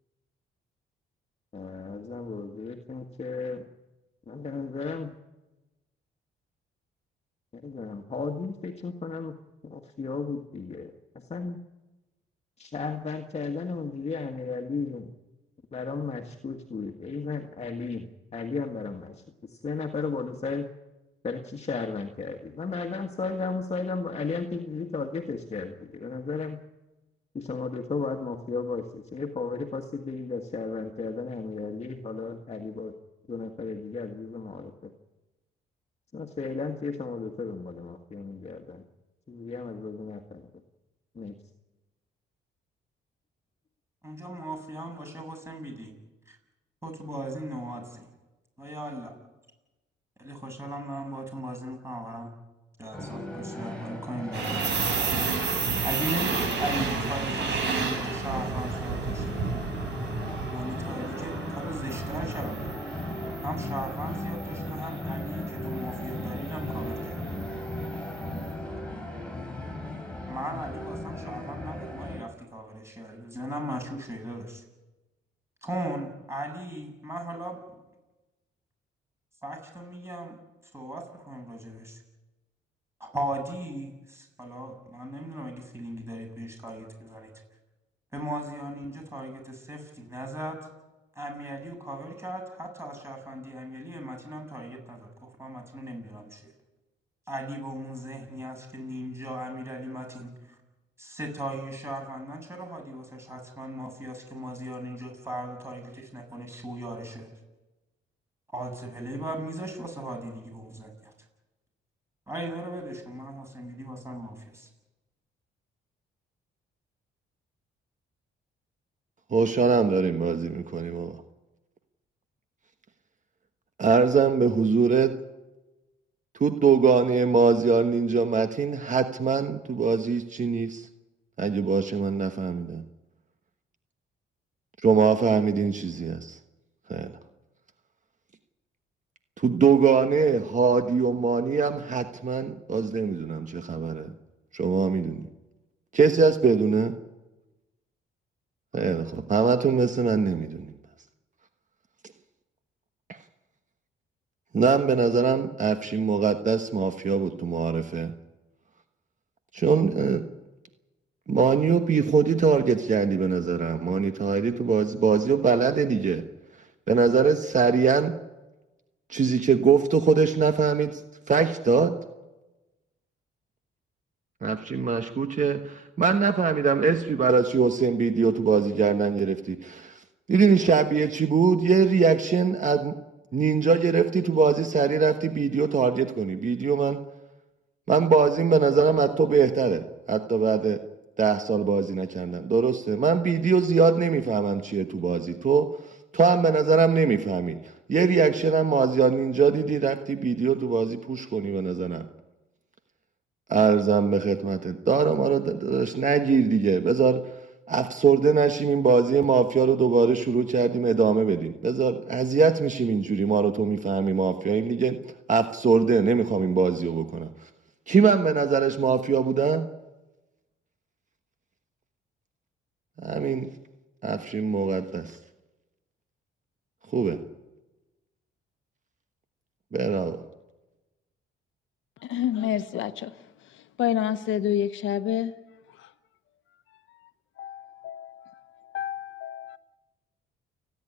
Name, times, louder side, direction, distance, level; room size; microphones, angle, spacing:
voice 1, 1.5-3.6 4.3-5.1 7.5-9.4 9.6-11.6 12.6-15.1 15.7-20.7 21.2-26.6 27.3-32.9 33.3-34.9 36.1-38.8 39.3-40.5 41.1-41.3, left 4 dB, 30° left, 1.7 m, -34 dB
voice 2, 44.0-45.9 46.3-46.4 46.8-48.1 48.6-49.1 50.2-52.3 52.8-55.0 55.8-59.5 60.5-62.7 63.4-67.4 70.3-74.6 75.6-77.8 79.4-80.4 80.7-82.0 83.0-87.3 88.1-90.6 91.2-96.4 97.3-100.6 101.0-107.3 108.5-111.1 112.3-114.7, right 1 dB, 15° right, 7.3 m, -37 dB
sound 1, 52.9-72.2, left 1 dB, 5° left, 6.4 m, -37 dB
sound 2, 54.3-68.4, right 4 dB, 65° right, 6.6 m, -32 dB
voice 3, 119.3-121.2 123.8-125.1 126.4-130.9 131.4-132.8 134.8-136.4 136.9-137.1 139.4-144.1 144.5-145.3 145.9-146.9 148.7-150.7 153.1-153.2 154.5-158.1 159.5-160.3 161.3-166.2 166.9-168.2 169.1-171.0 171.3-172.0 174.4-180.0 180.3-183.0 183.3-187.0 187.9-190.8 191.2-195.7 196.1-202.1 203.5-207.2 207.7-215.0 215.3-217.3 217.9-219.7 223.0-223.5 224.0-225.2 226.9-227.2 229.7-230.2, right 5 dB, 40° right, 1.2 m, -22 dB
voice 4, 232.0-235.3 235.7-235.9 237.4-239.6, left 11 dB, 75° left, 1.0 m, -29 dB
29.0 x 10.5 x 9.8 m
cardioid pair, 90°, 20 cm